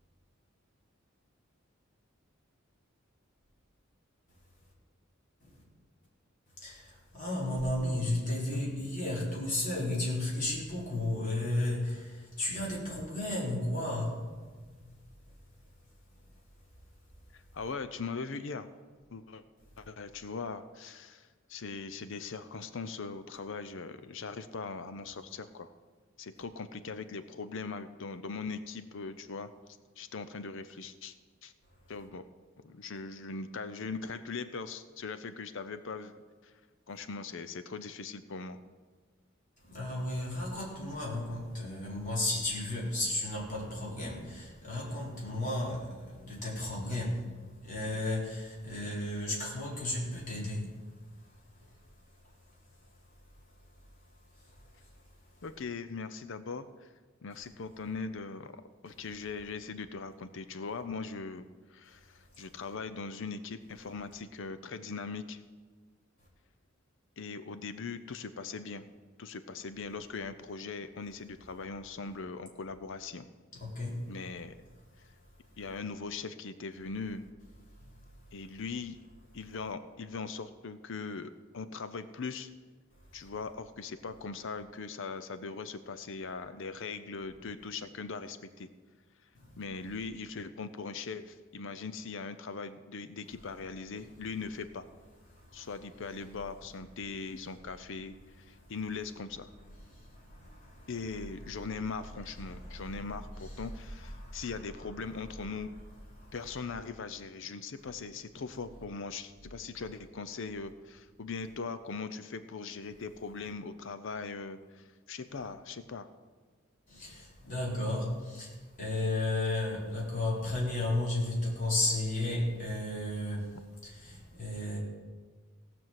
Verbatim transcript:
Ah, mon ami, je t'ai vu hier tout seul et tu réfléchis beaucoup. Euh, tu as des problèmes ou quoi? Ah ouais, tu m'avais vu hier. Euh, tu vois, c'est, c'est des circonstances euh, au travail, je, j'arrive pas à m'en sortir, quoi. C'est trop compliqué avec les problèmes avec- dans, dans mon équipe, euh, tu vois. J'étais en train de réfléchir. Bon, je, je ne, cal- je ne calculais pas cela fait que je t'avais pas vu. Franchement, c'est, c'est trop difficile pour moi. Ah oui, raconte-moi, raconte-moi si tu veux, si tu n'as pas de problème, raconte-moi de tes problèmes. Euh, euh, je crois que je peux t'aider. Ok, merci d'abord. Merci pour ton aide. euh, Ok, je vais, je vais essayer de te raconter. Tu vois, moi, je, je travaille dans une équipe informatique euh, très dynamique. Et au début, tout se passait bien. Tout se passait bien. Lorsqu'il y a un projet, on essaie de travailler ensemble en collaboration. Ok? Mais il y a un nouveau chef qui était venu et lui, il veut en, il veut en sorte que on travaille plus, tu vois, or que c'est pas comme ça que ça, ça devrait se passer. Il y a des règles que tout chacun doit respecter. Mais lui, il se prend pour un chef. Imagine s'il y a un travail de- d'équipe à réaliser, lui il ne fait pas. Soit il peut aller boire son thé, son café, il nous laisse comme ça. Et j'en ai marre, franchement, j'en ai marre. Pourtant, s'il y a des problèmes entre nous, personne n'arrive à gérer. Je ne sais pas, c'est c'est trop fort pour moi. Je ne sais pas si tu as des conseils, euh, ou bien toi, comment tu fais pour gérer tes problèmes au travail. Euh, je sais pas, je sais pas. D'accord. Euh, d'accord. Premièrement, je vais te conseiller euh, euh,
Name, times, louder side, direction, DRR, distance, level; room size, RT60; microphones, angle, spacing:
voice 1, 6.6-14.2 14.7-14.8 39.7-47.2 47.6-50.7 73.5-74.0 89.3-89.6 95.6-95.7 99.9-101.0 102.7-102.8 104.2-104.5 106.2-106.3 116.9-118.5 118.8-123.5 123.8-124.8, left 1 dB, 40° left, -5 dB, 4.2 m, -33 dB
voice 2, 17.3-18.7 19.1-19.4 19.8-25.7 26.2-29.5 30.0-31.1 31.4-31.5 31.9-32.3 32.6-36.1 36.4-36.5 36.9-38.6 55.4-56.9 57.2-65.4 67.2-68.9 69.2-73.3 74.1-74.6 75.6-77.3 78.3-79.0 79.3-82.5 83.1-88.7 89.6-94.9 95.5-99.5 100.9-105.7 106.3-116.1, left 4 dB, 65° left, 12 dB, 0.6 m, -40 dB
17.0 x 6.2 x 7.5 m, 1.4 s
head